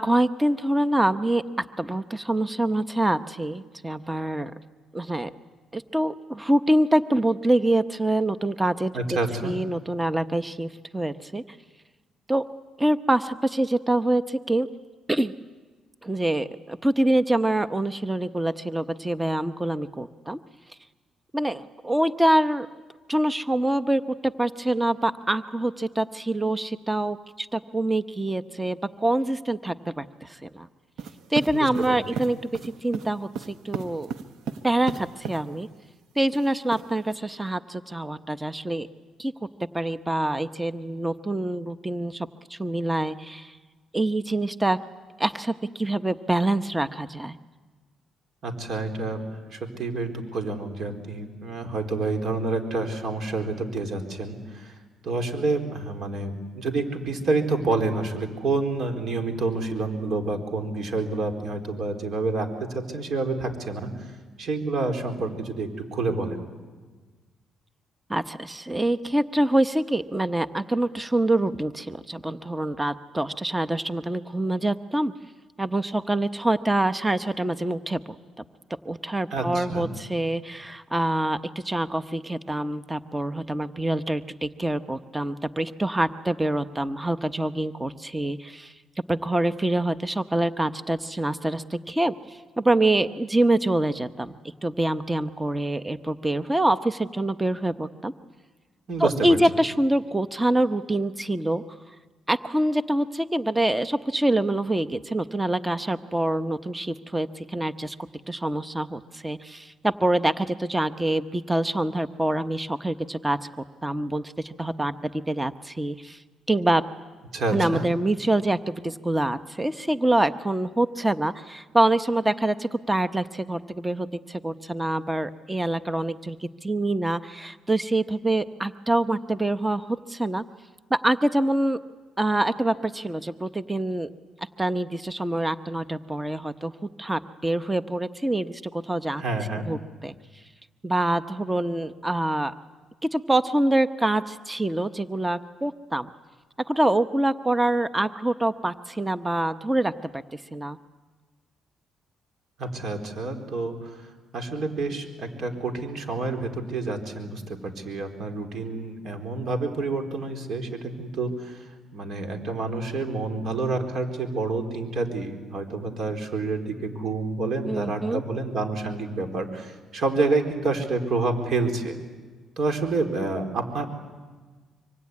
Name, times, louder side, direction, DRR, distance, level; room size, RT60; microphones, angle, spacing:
voice 1, 0.0-1.4 1.8-4.5 4.9-5.3 5.7-11.4 12.3-12.4 12.8-14.7 15.1-15.3 16.0-20.4 21.3-22.7 23.1-30.7 31.3-32.4 32.6-34.1 34.6-35.7 36.2-38.9 39.2-39.3 39.7-43.6 43.9-44.8 45.2-47.4 68.1-75.1 75.6-78.2 78.8-88.7 89.1-94.3 94.6-98.1 99.0-101.9 102.3-108.0 108.3-113.5 113.8-116.2 116.5-116.8 117.5-130.4 130.9-131.8 132.2-134.1 134.6-136.7 137.0-139.2 139.7-140.1 140.8-142.5 143.0-146.1 146.7-150.8 167.7-168.2, right 1 dB, 15° right, 11 dB, 1.0 m, -25 dB
voice 2, 8.9-9.5 31.5-32.2 48.4-49.2 49.5-54.7 55.0-63.9 64.4-66.4 79.3-79.9 98.9-99.4 117.3-117.8 139.2-139.7 152.6-154.1 154.3-161.6 161.9-172.0 172.6-173.9, right 3 dB, 60° right, 5 dB, 4.2 m, -28 dB
sound 1, 31.0-35.4 36.3-37.1, right 6 dB, 80° right, 1.3 m, -34 dB
25.0 x 25.0 x 9.7 m, 1.4 s
cardioid pair, 90°, 0 cm